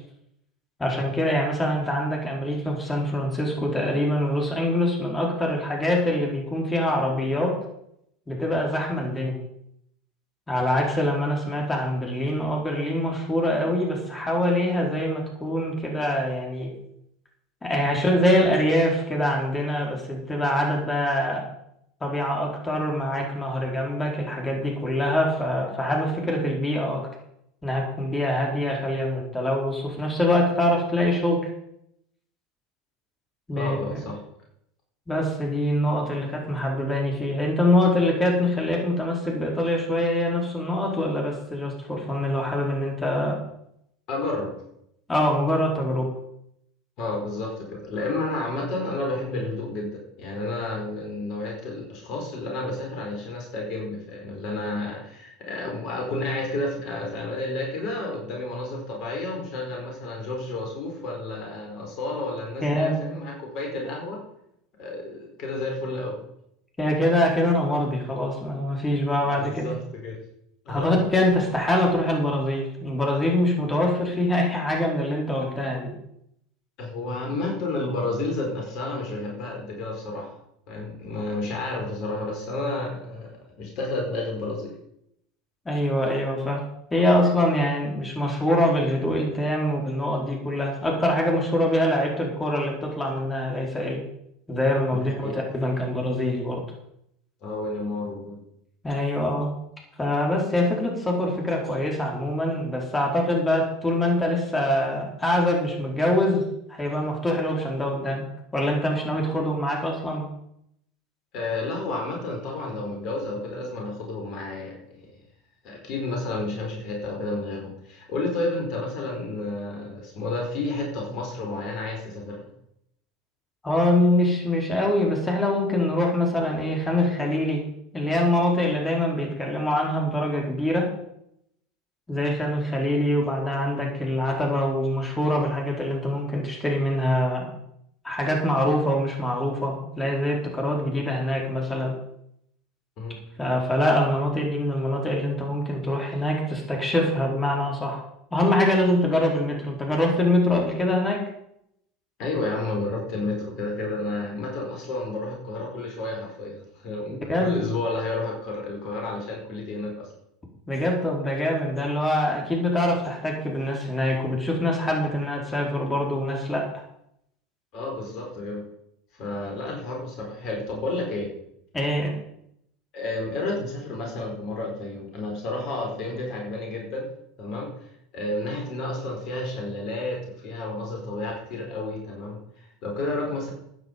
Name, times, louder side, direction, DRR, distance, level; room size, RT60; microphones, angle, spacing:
voice 1, 0.8-7.5 8.3-9.4 10.5-16.7 17.6-21.4 22.0-27.0 27.6-31.5 33.5-34.0 35.1-43.4 45.1-46.1 62.6-62.9 66.8-69.7 70.7-76.0 85.6-86.7 86.9-94.0 94.5-96.6 98.8-99.5 100.0-106.4 106.7-108.3 108.5-110.3 123.6-127.6 127.9-130.9 132.1-137.5 138.0-142.0 143.4-148.0 148.3-151.2 157.3-157.6 160.7-166.7 171.7-172.1, left 1 dB, 15° left, -1 dB, 4.5 m, -24 dB
voice 2, 33.5-34.2 44.1-44.5 47.0-64.2 64.8-66.1 69.4-70.2 70.6-70.9 76.8-80.3 80.7-84.7 94.9-95.7 97.4-98.4 111.3-115.2 115.6-122.5 143.0-143.2 152.2-160.1 167.7-168.6 169.2-171.3 172.9-177.1 177.4-177.7 178.1-183.5, left 2 dB, 50° left, 1 dB, 4.6 m, -31 dB
14.0 x 9.6 x 5.4 m, 0.74 s
figure-of-eight pair, 75°, 0 cm